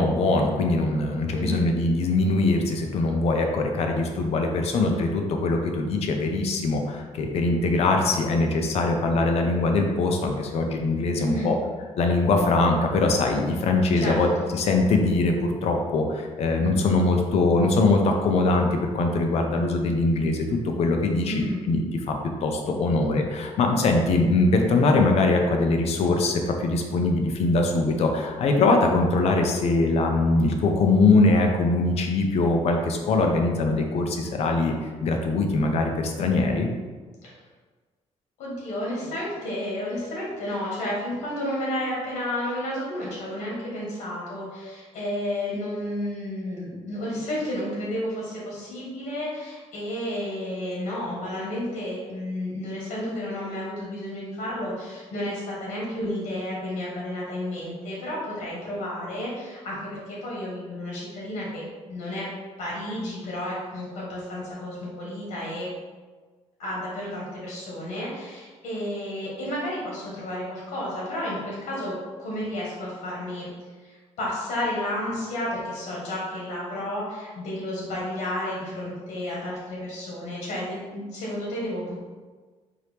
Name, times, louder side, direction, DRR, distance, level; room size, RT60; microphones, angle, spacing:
voice 1, 0.0-11.6 12.0-21.8 22.1-22.2 22.4-36.7, left 3 dB, 60° left, 3 dB, 0.6 m, -22 dB
voice 2, 1.3-1.7 11.2-11.6 13.9-14.5 21.2-21.6 37.2-37.4 38.4-61.6 61.9-62.3 62.6-65.7 66.6-73.5 73.8-82.0, left 1 dB, 90° left, -5 dB, 1.4 m, -31 dB
4.6 x 2.9 x 3.4 m, 1.4 s
cardioid pair, 125°, 12 cm